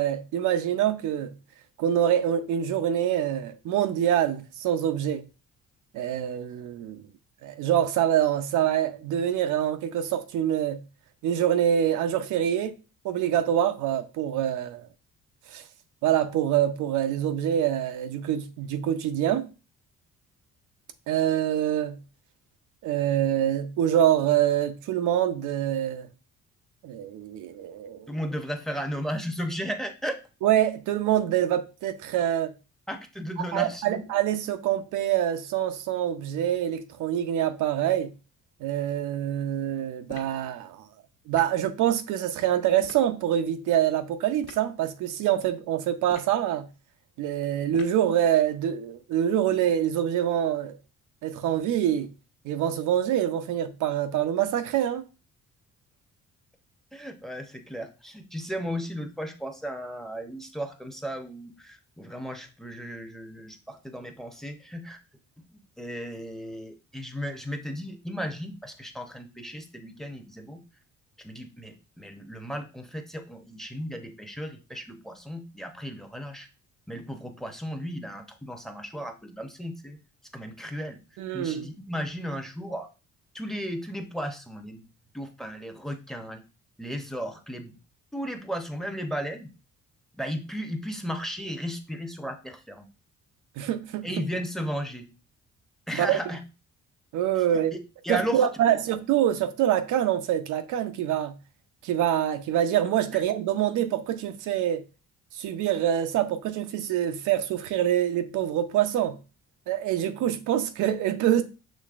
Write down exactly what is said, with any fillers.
Imaginons que qu'on aurait un- une journée euh, mondiale sans objet. Euh, genre, ça va, ça va devenir en quelque sorte une, une journée, un jour férié obligatoire euh, pour, euh, voilà, pour, euh, pour euh, les objets euh, du, co- du quotidien. Euh, euh, Où genre, euh, tout le monde. euh, euh, Tout le monde devrait faire un hommage aux objets. ouais, tout le monde euh, va peut-être. euh, Acte de Aller donation. aller se camper euh, sans, sans objet électronique ni appareil, euh, bah, bah, je pense que ce serait intéressant pour éviter euh, l'apocalypse, hein, parce que si on fait, on fait pas ça, le, le jour, euh, de, le jour où les, les objets vont être en vie, ils vont se venger, ils vont finir par, par le massacrer, hein. Ouais, c'est clair. Tu sais, moi aussi, l'autre fois, je pensais à, à une histoire comme ça où, où vraiment je, peux- je, je, je partais dans mes pensées. Et, et je me, je m'étais dit, imagine, parce que j'étais en train de pêcher, c'était le week-end, il faisait beau. Je me dis, mais, mais le mal qu'on fait, tu sais, on- chez nous, il y a des pêcheurs, ils pêchent le poisson et après, ils le relâchent. Mais le pauvre poisson, lui, il a un trou dans sa mâchoire à cause de l'hameçon, tu sais. C'est quand même cruel. Je me suis Hmm. dit, imagine un jour, tous les, tous les poissons, les dauphins, les requins, les orques, les, tous les poissons, même les baleines, bah, ils, pu- ils puissent marcher et respirer sur la terre ferme. Et ils viennent se venger. Bah, ouais, ouais, ouais. Et, et Surtout, alors, euh, surtout, surtout la canne, en fait. La canne qui va, qui va, qui va dire, moi, je t'ai rien demandé, pourquoi tu me fais subir euh, ça? Pourquoi tu me fais se- faire souffrir les, les pauvres poissons? Euh, Et du coup, je pense qu'elle peut.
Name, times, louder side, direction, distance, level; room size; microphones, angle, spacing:
voice 1, 0.0-1.3 1.8-5.2 5.9-7.0 7.4-10.8 11.2-12.7 13.0-14.9 15.5-15.6 16.0-19.5 21.1-22.0 22.8-26.1 26.8-28.1 30.4-32.5 33.5-38.1 38.6-40.8 41.3-46.7 47.2-50.8 51.2-52.1 52.4-55.1 81.2-81.7 93.6-94.1 95.9-96.2 97.1-97.7 98.1-101.4 101.8-104.8 105.3-109.2 109.7-111.4, right 10 dB, 90° right, 0.6 m, -25 dB
voice 2, 28.1-30.2 32.9-34.0 56.9-65.0 65.5-70.6 71.2-76.5 76.9-80.0 80.3-81.0 81.3-82.9 83.3-84.9 85.1-86.4 86.8-87.7 88.1-89.5 90.2-92.9 94.0-95.1 95.9-96.4 97.7-97.8 98.0-98.8 103.1-103.2, equal, ahead, 0.7 m, -35 dB
sound 1, 40.1-40.4 41.3-41.6 42.8-43.1 44.4-44.7 46.0-46.4 47.7-48.1, left 4 dB, 55° left, 1.2 m, -45 dB
6.3 x 3.1 x 2.4 m
cardioid pair, 90°, 30 cm